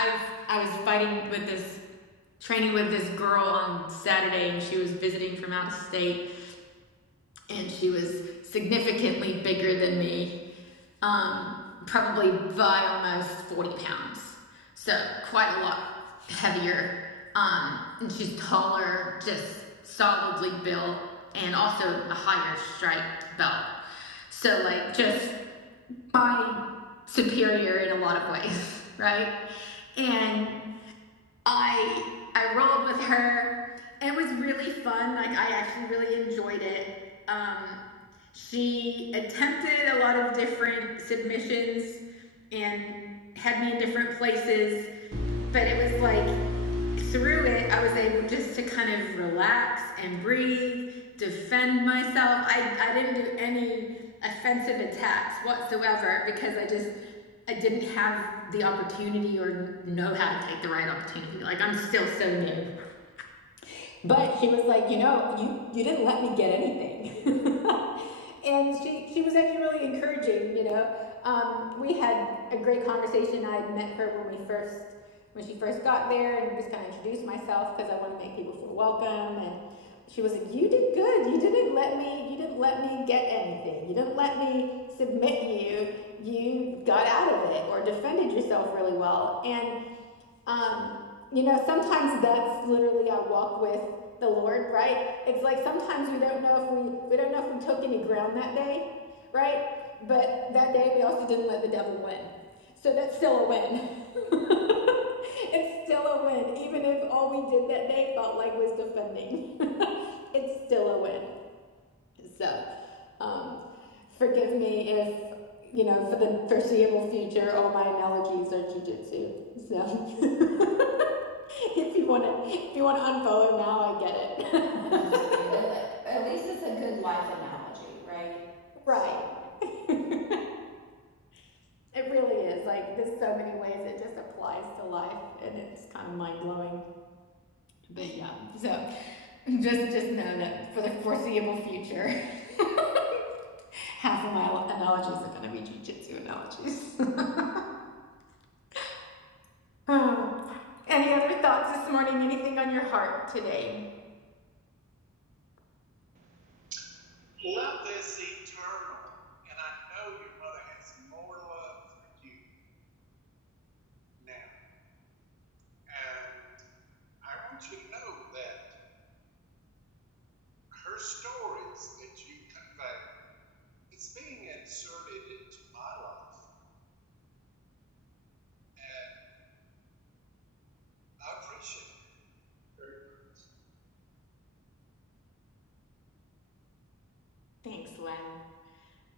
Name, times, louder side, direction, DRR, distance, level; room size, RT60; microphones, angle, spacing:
voice 1, 0.0-1.6 2.4-6.5 7.5-10.3 11.0-11.5 11.9-14.3 14.8-15.8 16.2-16.9 17.3-19.5 19.9-21.0 21.3-23.0 23.4-25.3 26.1-26.6 27.1-30.5 31.5-32.0 32.3-33.5 34.0-36.8 37.3-37.8 38.3-41.9 42.5-42.9 43.4-44.8 45.5-46.3 47.0-49.7 50.0-53.9 54.2-57.1 57.5-62.7 63.6-70.9 71.2-74.7 75.3-79.6 79.8-84.6 85.0-85.9 86.2-89.8 90.5-90.9 91.3-93.8 94.2-95.0 95.2-98.8 99.3-99.6 100.0-102.3 102.8-105.0 105.2-111.3 112.2-112.6 113.2-113.6 114.2-115.1 115.6-119.3 119.6-121.1 121.5-125.4 128.9-129.2 129.6-130.0 130.3-130.4 131.9-135.7 135.9-136.8 137.9-143.2 143.7-147.5 148.7-149.0 149.9-150.6 150.9-153.8 187.6-188.4, left 3 dB, 55° left, 3 dB, 0.5 m, -27 dB
sound 1, 45.1-49.0, left 1 dB, 55° right, 1.0 m, -31 dB
voice 2, 125.3-128.4 129.0-129.2, right 1 dB, 5° right, -7 dB, 0.9 m, -33 dB
voice 3, 156.2-159.1 159.4-161.7 162.2-162.4 164.2-164.5 165.9-166.5 167.2-168.6 170.7-173.1 173.9-175.4 175.7-176.2 178.8-179.1 181.2-181.9 182.8-183.0 183.4-183.5, right 3 dB, 35° right, 2 dB, 0.4 m, -42 dB
6.3 x 2.4 x 3.2 m, 1.5 s
head